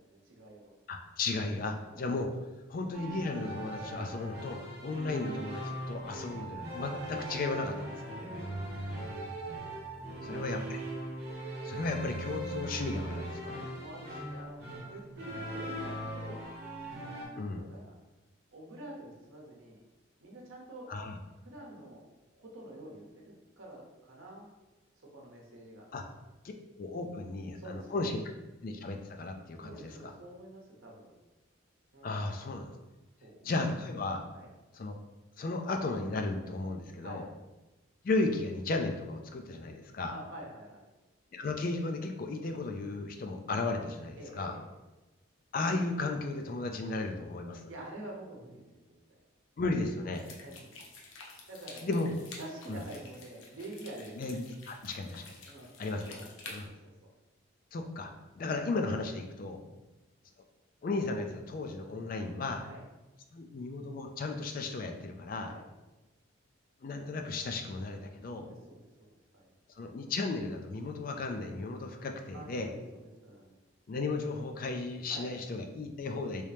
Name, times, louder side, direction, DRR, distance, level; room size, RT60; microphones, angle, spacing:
voice 1, 0.0-0.7 1.9-2.1 8.1-9.4 10.1-10.5 13.7-14.6 14.9-16.5 17.3-18.0 18.5-19.8 20.2-20.9 21.4-22.0 22.3-24.5 25.0-25.9 27.5-28.0 29.6-31.1 31.9-32.2 33.2-33.4 34.3-34.5 37.0-37.2 40.1-40.8 44.2-44.7 47.7-49.2 50.2-50.8 51.5-51.9 52.4-54.2 55.4-55.7 56.1-57.1 59.7-59.8 62.6-62.8 65.4-65.6 68.3-69.1 69.3-69.5 72.3-73.5 75.1-75.3, right 1 dB, 75° right, -1 dB, 0.8 m, -48 dB
voice 2, 0.9-2.3 2.7-8.2 10.2-10.8 11.6-13.7 17.4-17.6 20.9-21.2 25.9-26.0 26.8-28.2 28.6-30.1 32.0-32.7 33.4-34.3 34.7-34.9 35.4-37.3 38.0-40.1 41.3-44.6 45.5-47.6 49.6-50.2 51.8-52.1 52.7-52.8 54.2-55.4 55.8-56.2 56.5-56.6 57.7-58.1 58.4-59.6 60.8-62.7 63.3-65.5 66.8-68.5 69.7-72.7 73.9-76.4, left 3 dB, 40° left, 4 dB, 0.3 m, -35 dB
sound 1, 2.9-17.3, right 1 dB, 50° right, 0.9 m, -40 dB
sound 2, 50.1-56.7, left 3 dB, 75° left, 0.6 m, -50 dB
3.1 x 2.7 x 3.3 m, 1.1 s
head